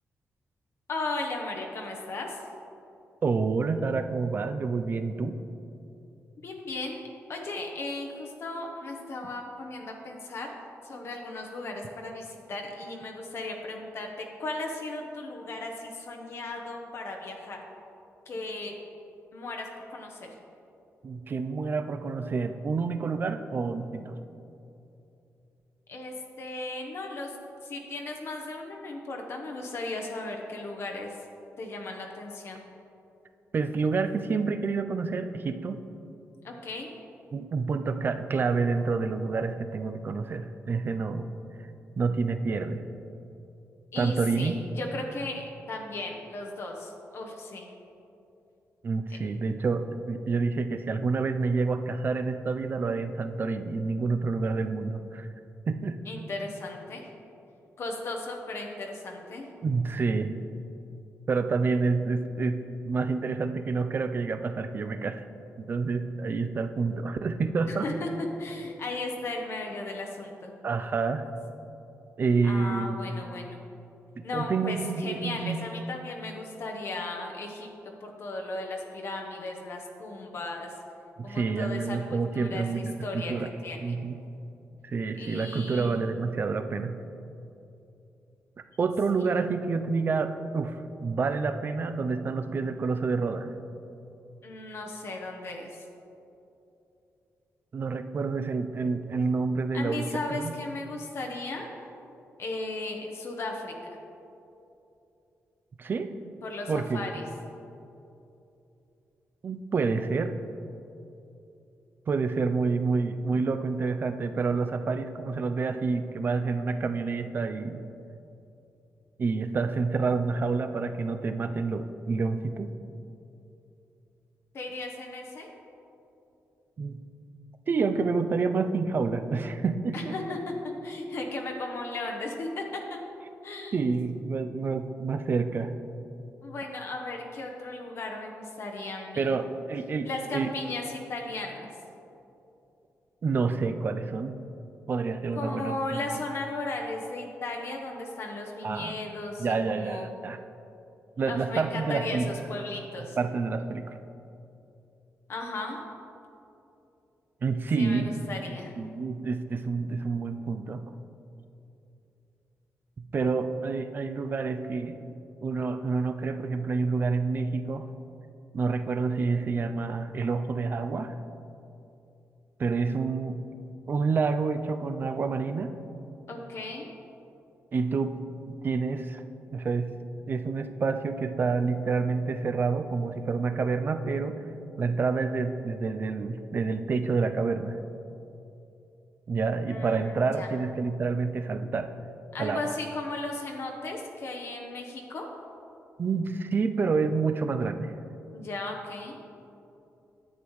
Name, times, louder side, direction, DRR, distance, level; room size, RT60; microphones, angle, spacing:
voice 1, 0.9-2.4 6.4-7.0 7.3-10.5 10.8-17.6 18.3-18.7 19.3-20.3 25.9-27.4 27.6-31.2 31.6-32.6 36.4-36.9 43.9-47.7 49.1-49.2 56.1-57.1 57.8-59.5 67.7-68.1 68.4-70.5 72.4-73.6 74.2-77.7 78.0-80.7 81.2-84.0 85.2-86.0 89.1-89.2 94.4-95.8 99.7-101.7 102.4-104.0 106.4-107.2 124.5-125.5 129.9-130.4 130.8-133.0 133.4-133.8 136.4-139.3 140.0-141.7 145.3-150.1 151.3-153.2 155.3-155.8 157.8-158.7 176.3-176.9 189.7-190.5 192.3-195.3 198.3-199.2, left 2 dB, 55° left, 1 dB, 0.9 m, -36 dB
voice 2, 3.2-5.4 21.0-24.2 33.5-35.8 37.3-41.3 42.0-42.8 44.0-44.6 48.8-55.3 55.7-56.0 59.6-60.3 61.3-62.6 62.8-65.2 65.6-67.9 70.6-71.2 72.2-73.1 74.2-75.6 81.2-83.5 83.8-84.2 84.8-86.9 88.8-93.5 97.7-100.5 105.8-106.1 106.7-107.1 109.4-110.3 112.1-117.8 119.2-122.7 126.8-127.0 127.7-130.1 133.7-135.7 139.2-140.5 143.2-144.3 144.9-145.7 148.6-149.0 149.4-150.4 151.2-152.3 153.2-154.0 157.4-158.1 158.8-160.8 163.1-165.0 165.4-167.9 168.5-171.1 172.6-173.4 173.9-175.7 177.7-178.2 178.5-179.2 179.5-179.9 180.3-184.4 184.8-187.8 189.3-191.9 192.4-192.6 196.0-197.9, right 4 dB, 40° right, 9 dB, 0.4 m, -28 dB
10.0 x 7.9 x 3.2 m, 2.8 s
cardioid pair, 115°, 5 cm